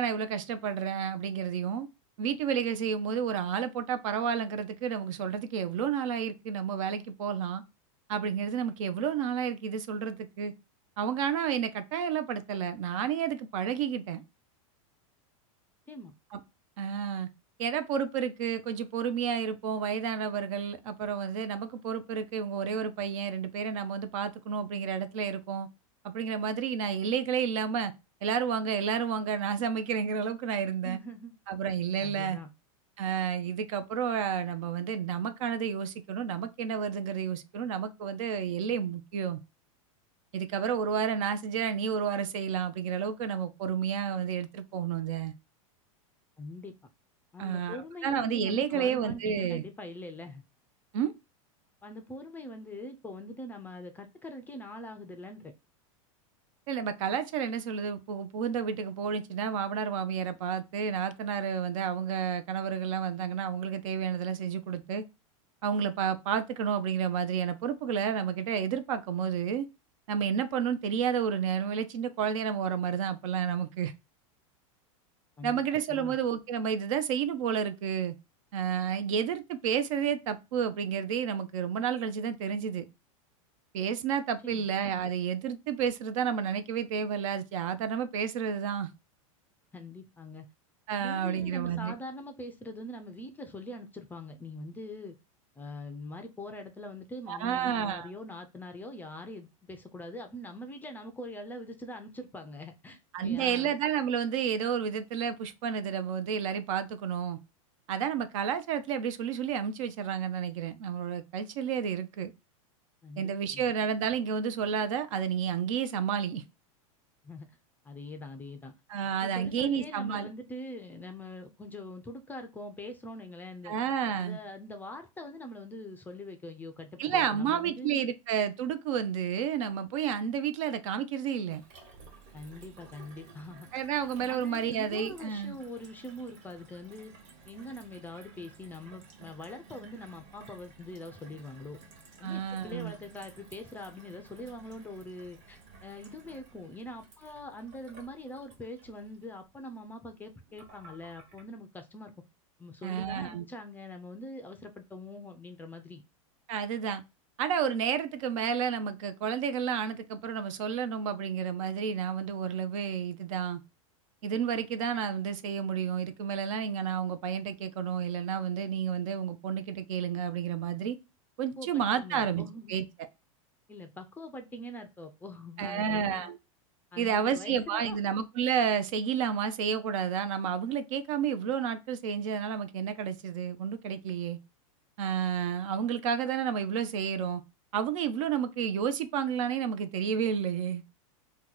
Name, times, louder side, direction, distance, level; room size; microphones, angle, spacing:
voice 1, 0.0-1.9 2.2-7.6 8.1-10.5 11.0-14.2 16.3-16.4 16.8-17.3 17.6-25.7 26.0-27.9 28.2-31.0 31.5-32.4 33.0-39.4 40.3-45.3 47.4-47.8 48.0-49.6 50.9-51.1 56.7-65.0 65.6-69.7 70.1-73.9 75.4-78.1 78.5-82.9 83.7-88.9 90.9-91.9 97.3-98.1 103.1-107.4 107.9-112.3 113.2-116.4 118.9-120.3 123.6-124.4 127.0-131.6 133.7-135.5 142.2-142.9 152.8-153.4 156.5-157.0 157.4-163.6 164.2-171.0 171.4-172.8 175.6-176.4 177.0-184.4 185.0-187.4 187.7-190.8, right 8 dB, 65° right, 0.5 m, -31 dB
voice 2, 30.8-31.3 32.0-32.5 46.4-46.7 47.3-50.4 51.8-55.5 75.4-75.6 75.9-76.2 84.4-84.7 89.7-90.5 91.0-95.2 95.6-103.7 113.0-113.7 117.2-117.5 117.8-118.7 119.2-123.7 124.1-128.0 132.3-133.7 134.3-137.1 137.5-141.8 142.2-152.1 152.6-156.0 171.6-172.8 173.7-176.3 176.9-178.0, left 1 dB, 10° left, 0.4 m, -43 dB
Gurgling / Water tap faucet / Sink (filling or washing), 131.5-151.4, right 4 dB, 40° right, 1.1 m, -55 dB
2.8 x 2.2 x 3.7 m
supercardioid pair, 130°, 18 cm